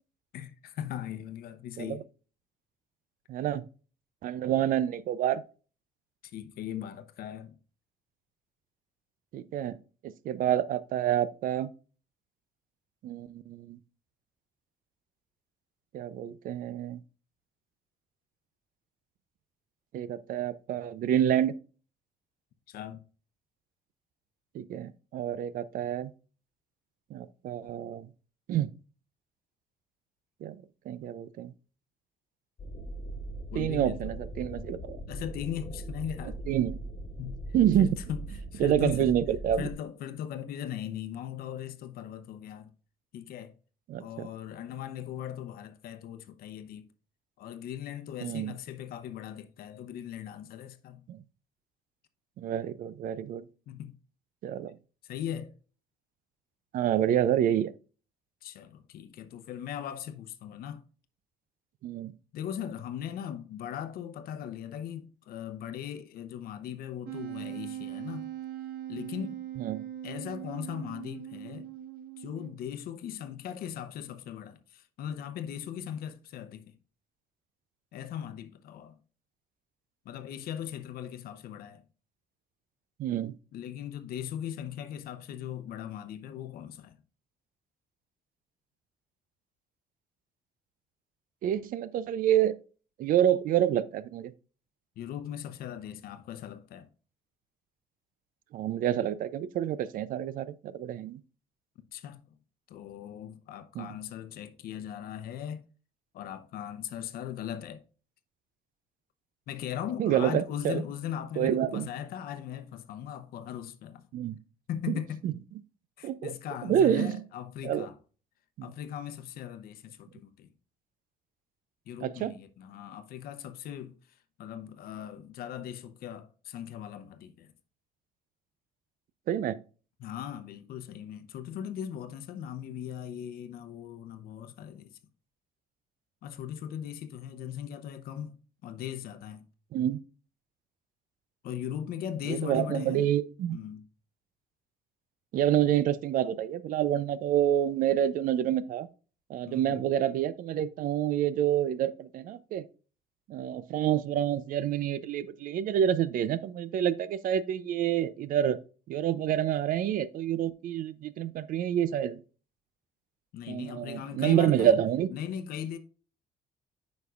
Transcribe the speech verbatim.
हाँ, ये वाली बात भी सही चलो, है। है ना। अंडमान एंड निकोबार। ठीक है, ये भारत का है। ठीक है। इसके बाद आता है आपका, हम्म, क्या बोलते हैं, एक आता है आपका ग्रीनलैंड। अच्छा। ठीक है। और एक आता है आपका क्या बोलते हैं, क्या बोलते हैं, कोई तीन ही भी दे ऑप्शन दो। है सर, तीन में से ही बताओ। अच्छा, तीन ही ऑप्शन है यार। तीन फिर ही। तो फिर ज्यादा तो कंफ्यूज नहीं करते फिर आप। तो फिर तो कंफ्यूजन है ही नहीं। माउंट एवरेस्ट तो पर्वत हो गया। ठीक है। अच्छा। और अंडमान निकोबार तो भारत का है, तो वो छोटा ही है द्वीप। और ग्रीनलैंड तो वैसे ही हम्म। नक्शे पे काफी बड़ा दिखता है, तो ग्रीनलैंड आंसर है इसका। Very good, very good. चलो। सही है। हाँ बढ़िया सर, यही है। चलो ठीक है, तो फिर मैं अब आपसे पूछता हूँ, है ना। हम्म। देखो सर, हमने ना बड़ा तो पता कर लिया था कि अ, बड़े जो महाद्वीप है वो तो वो है, एशिया है ना। लेकिन हम्म। ऐसा कौन सा महाद्वीप है जो देशों की संख्या के हिसाब से सबसे बड़ा है, मतलब जहाँ पे देशों की संख्या सबसे अधिक है, ऐसा महाद्वीप बताओ आप। मतलब एशिया तो क्षेत्रफल के हिसाब से बड़ा है, हम्म। लेकिन जो देशों की संख्या के हिसाब से जो बड़ा महाद्वीप है वो कौन सा है। एशिया में तो सर ये यूरोप, यूरोप लगता है फिर मुझे। यूरोप में सबसे ज्यादा देश है, आपको ऐसा लगता है। हाँ मुझे ऐसा लगता है, क्योंकि छोटे छोटे से हैं सारे के सारे, ज़्यादा बड़े हैं नहीं। अच्छा, तो आपका हम्म। आंसर चेक किया जा रहा है, और आपका आंसर सर गलत है। मैं कह रहा हूँ गलत है, आज उस दिन चलो। उस दिन आपने कोई मेरे को बात नहीं। फंसाया था, आज मैं फंसाऊंगा आपको हर उस हम्म। पे। इसका आंसर है अफ्रीका। चलो। अफ्रीका में सबसे ज्यादा देश है, छोटे मोटे। यूरोप में अच्छा। नहीं है इतना। हाँ, अफ्रीका सबसे मतलब अ, ज्यादा देशों का संख्या वाला महाद्वीप है। सही में। हाँ बिल्कुल सही में, छोटे छोटे देश बहुत हैं सर, नामीबिया, ये ना वो ना, बहुत सारे देश हैं। और छोटे छोटे देश ही तो है, जनसंख्या तो है कम और देश ज्यादा है। हम्म। और यूरोप में क्या, ये देश तो बड़े आपने बड़े हैं। बड़ी, हम्म। ये आपने मुझे इंटरेस्टिंग बात बताई है फिलहाल, वरना तो मेरे जो नज़रों में था, अ, जो मैप हम्म। वगैरह भी है तो मैं देखता हूँ ये जो इधर पड़ते हैं ना आपके, अ, France France Germany Italy Italy, ये जरा जरा से देश हैं, तो मुझे तो ये लगता है कि शायद ये इधर यूरोप वगैरह में आ रहे हैं, ये तो यूरोप की जितनी भी कंट्री हैं ये शायद नहीं नहीं, अफ्रीका में कई नंबर बार में कई, ज्यादा होंगी। नहीं नहीं, कई दे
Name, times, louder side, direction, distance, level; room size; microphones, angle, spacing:
voice 1, 0.3-2.0 6.3-7.6 22.7-23.0 33.5-34.1 35.1-36.4 37.2-37.4 37.8-38.2 38.5-39.1 39.6-42.7 43.1-43.5 44.0-46.9 47.4-51.0 53.7-54.0 55.0-55.5 58.4-60.8 62.3-68.3 68.9-69.5 70.0-71.7 72.2-76.8 77.9-79.0 80.0-81.8 83.5-87.0 95.0-96.9 101.9-102.2 102.7-105.6 106.1-107.8 109.5-114.0 114.7-115.2 116.0-118.0 118.6-120.5 121.9-123.9 124.4-127.5 130.0-135.0 136.2-139.4 141.4-143.2 143.5-143.9 149.4-149.8 163.3-164.8 165.1-165.8, left 9 dB, 70° left, 0.7 m, -39 dB
voice 2, 3.3-3.7 4.2-5.4 9.3-9.8 10.0-11.7 13.0-13.8 15.9-17.0 19.9-21.5 24.5-26.1 27.1-28.1 28.5-28.7 30.4-31.5 33.5-35.0 36.5-36.8 37.5-37.9 38.6-39.7 43.9-44.3 48.2-48.5 51.1-51.2 52.4-53.5 54.4-54.7 56.7-57.7 61.8-62.1 69.6-69.9 83.0-83.3 91.4-92.5 93.0-94.3 98.5-101.2 103.8-103.9 110.0-110.8 111.4-111.9 114.1-114.4 114.9-115.3 116.0-116.3 116.6-117.2 117.6-117.9 122.0-122.3 129.3-129.6 139.7-140.0 142.3-143.6 145.3-148.9 149.3-152.6 153.3-158.6 158.9-162.2 163.5-165.1, right 10 dB, 60° right, 0.5 m, -28 dB
sound 1, 32.6-39.7, right 1 dB, 45° left, 1.4 m, -40 dB
Wind instrument woodwind instrument, 67.1-72.7, right 12 dB, 85° right, 1.1 m, -40 dB
9.2 x 5.2 x 2.4 m
cardioid pair, 115°, 16 cm